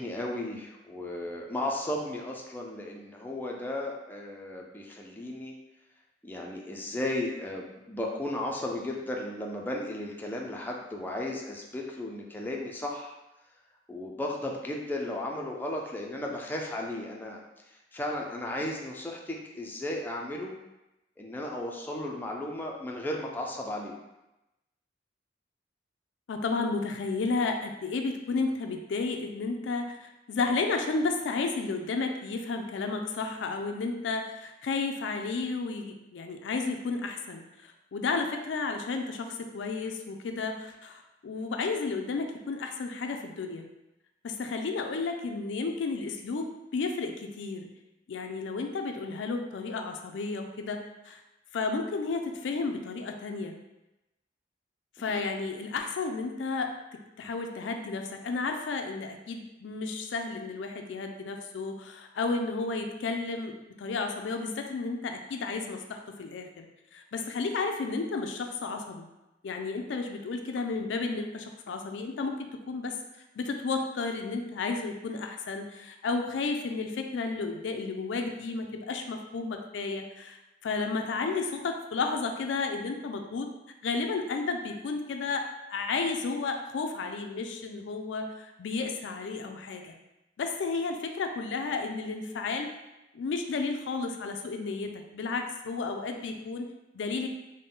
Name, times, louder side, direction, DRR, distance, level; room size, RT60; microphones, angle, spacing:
voice 1, 0.0-5.5 6.2-13.1 13.9-17.4 17.9-20.5 21.2-23.9 55.0-55.2, left 1 dB, 10° left, -1 dB, 0.4 m, -35 dB
voice 2, 26.3-43.7 44.2-47.7 48.1-51.2 51.5-53.6 55.0-69.1 69.4-72.9 73.4-80.4 80.6-83.5 83.8-90.0 90.4-92.7 93.1-97.3, left 4 dB, 80° left, 4 dB, 0.4 m, -32 dB
3.8 x 2.1 x 3.7 m, 0.96 s
head